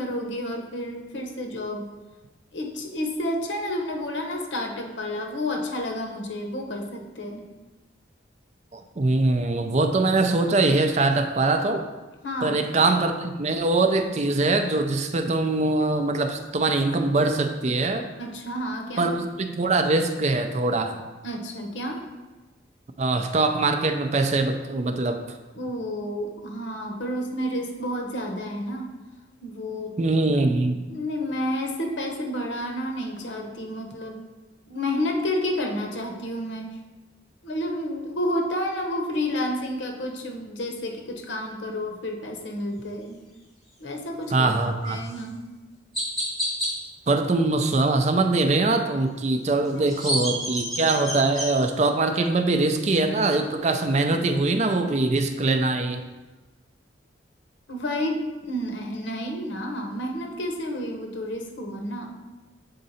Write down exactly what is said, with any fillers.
करोगे और फिर फिर से जॉब। इससे अच्छा है ना, तुमने बोला ना स्टार्टअप वाला, वो अच्छा लगा मुझे, वो कर सकते हैं। हम्म, वो तो मैंने सोचा ही है स्टार्टअप वाला तो। पर एक हाँ। काम करते मैं, और एक चीज है जो जिसपे तुम अ, मतलब तुम्हारी इनकम बढ़ सकती है, अच्छा हाँ, क्या? पर उसपे थोड़ा रिस्क है थोड़ा। अच्छा क्या? स्टॉक मार्केट में पैसे मतलब। ओ हाँ, पर उसमें रिस्क बहुत ज़्यादा है ना वो। हम्म। नहीं, मैं ऐसे पैसे बढ़ाना नहीं चाहती, मतलब मेहनत करके करना चाहती हूँ मैं। मतलब वो होता है ना वो फ्रीलांसिंग का कुछ, जैसे कि कुछ काम करो फिर पैसे मिलते हैं, वैसा कुछ हाँ कर हाँ सकते हैं हाँ। हाँ। पर तुम स- समझ नहीं रहे ना तुम कि चलो देखो कि क्या होता है, स्टॉक मार्केट में भी रिस्क ही है ना, एक प्रकार से मेहनत ही हुई ना, वो भी रिस्क लेना ही। वही। नहीं नहीं ना, मेहनत कैसे हुई, वो तो रिस्क हुआ ना।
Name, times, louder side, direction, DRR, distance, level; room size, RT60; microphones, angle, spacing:
voice 1, 0.0-1.9 2.5-7.4 12.2-12.7 18.2-19.1 21.2-22.0 25.5-28.9 29.4-29.9 30.9-34.3 34.7-36.7 37.4-43.2 43.8-45.4 49.7-49.9 57.7-62.1, left 1 dB, 80° left, 3 dB, 1.0 m, -30 dB
voice 2, 8.7-11.9 12.4-18.1 19.0-19.3 19.6-21.0 23.0-25.2 30.0-30.8 44.3-45.0 47.1-56.0, right 2 dB, 35° right, 6 dB, 0.5 m, -22 dB
Chirp tweet, 45.0-45.2 45.9-46.7 49.6-51.5, equal, ahead, 1.7 m, -28 dB
7.5 x 3.9 x 4.1 m, 1.2 s
head